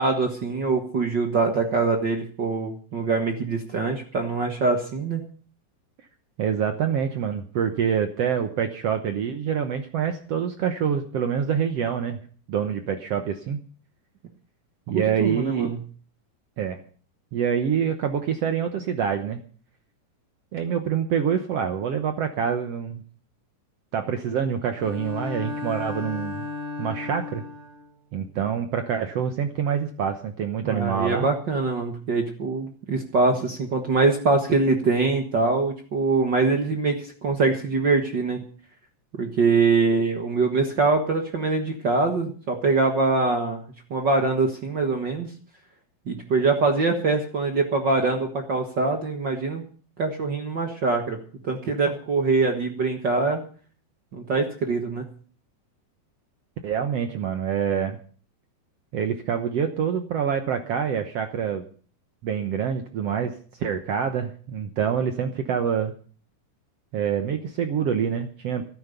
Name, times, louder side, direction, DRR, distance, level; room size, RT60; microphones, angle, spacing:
voice 1, 0.0-5.2 14.9-15.8 30.6-38.4 39.2-43.6 43.9-45.3 46.1-49.6 50.0-51.2 51.4-53.4 54.1-55.0, right 3 dB, 50° right, 4 dB, 1.3 m, -23 dB
voice 2, 6.4-12.2 12.5-13.6 14.9-15.7 16.6-16.8 17.3-19.4 20.5-23.0 23.9-26.4 26.8-27.4 28.1-31.3 56.6-58.0 58.9-61.6 62.2-63.3 63.6-65.9 66.9-68.6, right 7 dB, 70° right, 7 dB, 1.5 m, -26 dB
Bowed string instrument, 24.7-27.9, left 4 dB, 25° right, 1.6 m, -34 dB
13.5 x 11.0 x 6.8 m, 0.43 s
omnidirectional pair, 4.1 m